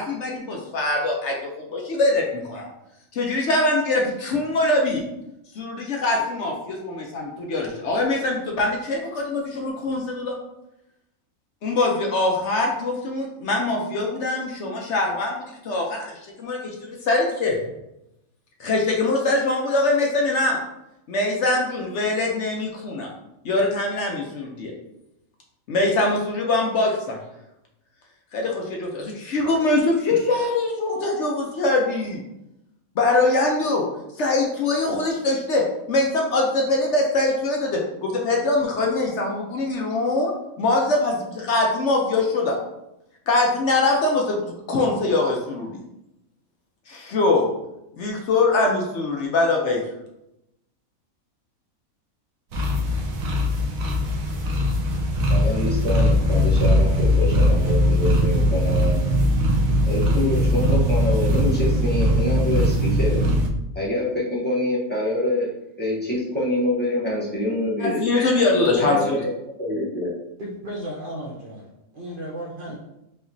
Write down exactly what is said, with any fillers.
وقتی ولی باز فردا اگه خوب باشی ولت میکنم. چجوری شبم گرفتی؟ چون مولابی سروده که قطعی مافیاست با میثم تو یارشه. آقای میثم تو بنده کی می‌کنی ما که شما رو کنسه دادا؟ اون بازی آخر گفتمون من مافیا بودم شما شهروند بودی که تا آخر خشتک ما رو کشیدی بود سرت که خشتک ما رو سر شما بود آقای میثم یا نه؟ میثم جون ولت نمیکنم. یارت همین همین سرودیه. میثم و سروری با هم باکسن. خیلی خوشگل جفت. اصلا چی گفت میثم چه شهری شما تجاوز کردی؟ برایندو سعید تویی خودش داشته. میثم آدز پلی به سعید تویی داده. گفته پدرام میخوای میثم بکنی بیرون؟ ماگز پس قطعی مافیا شدم. قطعی نرفتم واسه کنسه یا آقای سروری. شو ویکتور امیر سروری بلا غیر. من نیستم من شهرم خیلی باشم خیلی میکنم خوب شما با خانواده میشستیم این هم روی اسپیکره اگر فکر میکنی قرار چیز کنیم و بریم هنسفیریمون رو بریم هنسفیری تو بیار داداش هنسفیری بزن آقا جان این روان هم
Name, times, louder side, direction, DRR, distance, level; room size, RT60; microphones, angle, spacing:
voice 1, 0.0-2.7 3.1-5.0 5.5-10.4 11.6-17.6 18.6-20.6 21.1-23.1 23.4-24.7 25.7-27.2 28.3-32.2 33.0-33.8 34.2-40.3 40.6-42.6 43.3-45.8 46.9-47.4 48.0-49.8 67.8-69.2, left 2 dB, 60° left, 0 dB, 0.9 m, -23 dB
sound 1, 52.5-63.5, equal, 75° right, 1.1 m, -20 dB
voice 2, 55.3-59.0 59.9-63.2 63.7-65.5 65.8-68.0 68.8-69.3 69.6-70.1, left 1 dB, 10° left, -5 dB, 0.7 m, -25 dB
voice 3, 70.4-71.7 71.9-72.8, equal, 50° right, -4 dB, 0.7 m, -34 dB
5.0 x 2.9 x 2.7 m, 0.86 s
omnidirectional pair, 1.5 m